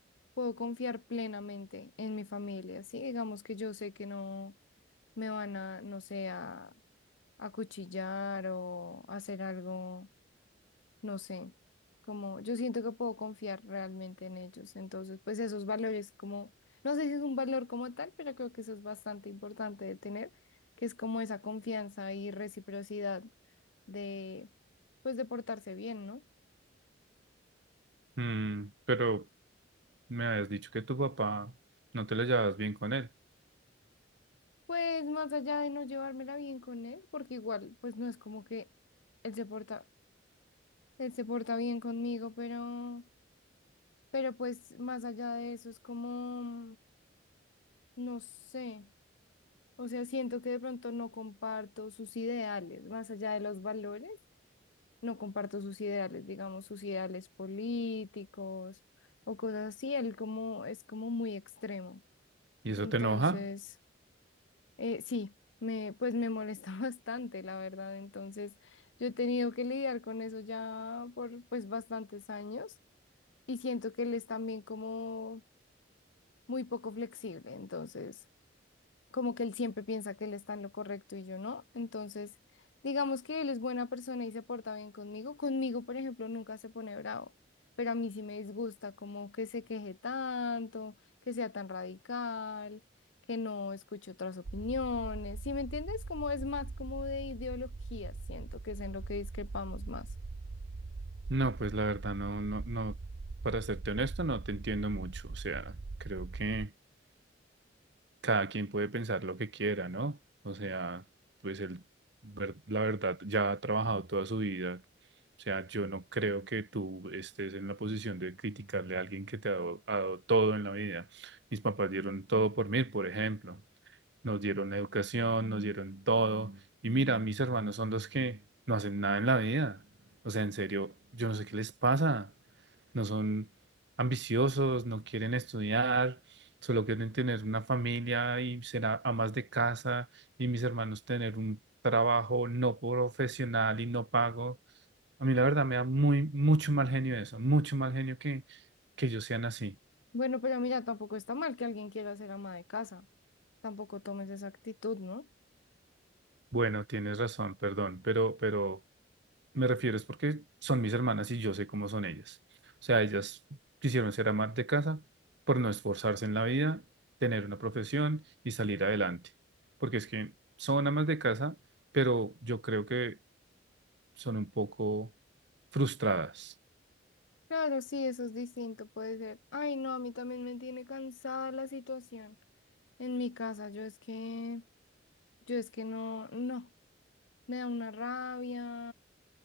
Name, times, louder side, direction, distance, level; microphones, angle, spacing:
voice 1, 0.4-4.5 5.2-6.7 7.4-10.1 11.0-11.5 12.1-16.5 16.8-20.3 20.8-23.3 23.9-24.5 25.0-26.2 34.7-38.7 39.2-39.8 41.0-43.0 44.1-46.8 48.0-48.9 49.8-54.2 55.0-58.8 59.3-62.0 62.8-63.6 64.8-65.3 65.6-72.7 73.5-75.4 76.5-78.2 79.1-82.3 82.8-87.3 87.8-90.9 91.3-92.8 93.3-100.1 150.1-153.1 153.6-155.3 177.5-182.4 183.0-184.6 185.5-186.7 187.5-188.9, left 4 dB, 85° left, 0.8 m, -37 dB
voice 2, 28.2-29.3 30.1-31.5 31.9-33.1 62.6-63.5 101.3-102.9 103.4-106.7 108.2-110.2 110.4-111.0 111.4-111.8 112.2-114.8 115.5-123.6 124.2-128.4 128.7-129.8 130.2-132.3 132.9-133.5 134.0-136.2 136.6-140.1 140.4-141.6 141.8-144.6 145.2-148.6 149.0-149.7 156.5-158.8 159.5-162.4 162.8-163.4 163.8-165.0 165.5-166.8 167.2-169.2 169.8-170.3 170.6-171.6 171.9-173.2 174.2-175.1 175.7-176.5, right 2 dB, 65° right, 1.6 m, -31 dB
sound 1, 94.4-106.7, right 3 dB, 80° right, 0.7 m, -42 dB
head